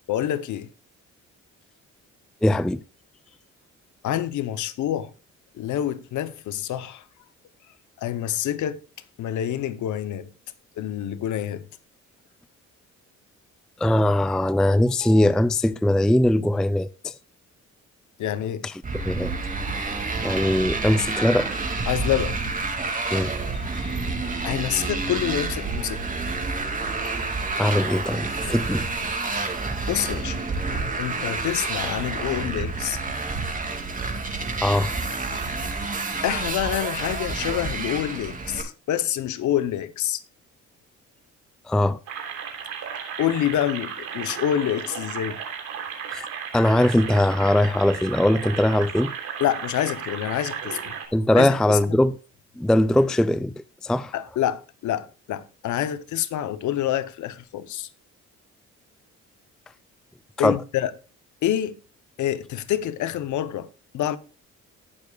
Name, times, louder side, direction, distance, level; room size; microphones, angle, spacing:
voice 1, 0.1-0.7 4.0-5.1 5.6-7.0 8.0-8.8 9.2-10.3 10.8-11.7 18.2-18.7 21.9-22.4 24.4-26.0 29.9-30.4 31.0-33.0 36.2-40.2 43.2-45.4 49.4-50.9 51.4-52.0 54.1-57.9 60.4-60.9 61.4-61.8 62.2-63.7 63.9-64.2, left 11 dB, 75° left, 0.9 m, -27 dB
voice 2, 2.4-2.8 13.8-17.1 18.6-19.3 19.8-19.9 20.2-21.6 23.1-24.0 27.6-28.8 34.6-34.9 41.7-42.0 46.1-46.3 46.5-49.1 51.1-52.2 52.6-54.1 60.4-60.6, left 1 dB, ahead, 0.4 m, -21 dB
Motorcycle, 18.8-38.6, right 3 dB, 25° right, 2.3 m, -29 dB
sound 1, 42.1-51.1, right 7 dB, 80° right, 3.4 m, -34 dB
18.5 x 6.8 x 2.3 m
cardioid pair, 90°, 30 cm